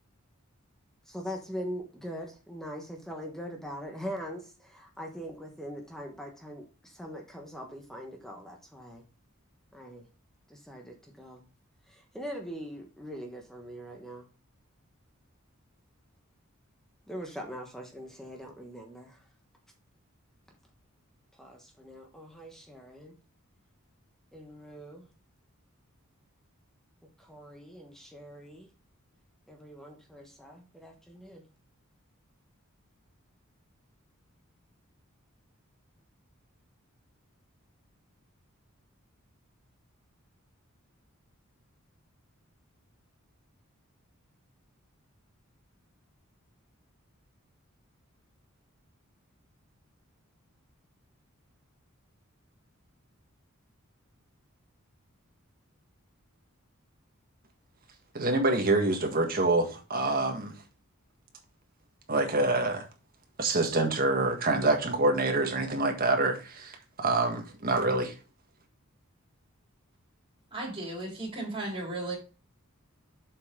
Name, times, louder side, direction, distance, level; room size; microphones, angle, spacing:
voice 1, 1.1-9.0 9.7-10.0 10.5-11.4 11.9-14.3 17.1-19.2 21.4-23.1 24.3-25.1 27.2-28.7 29.5-31.4, equal, ahead, 1.2 m, -42 dB
voice 2, 58.1-60.5 62.1-62.8 63.4-68.1, right 2 dB, 45° right, 1.6 m, -26 dB
voice 3, 70.5-72.2, right 2 dB, 25° right, 4.0 m, -35 dB
7.5 x 5.7 x 3.8 m
head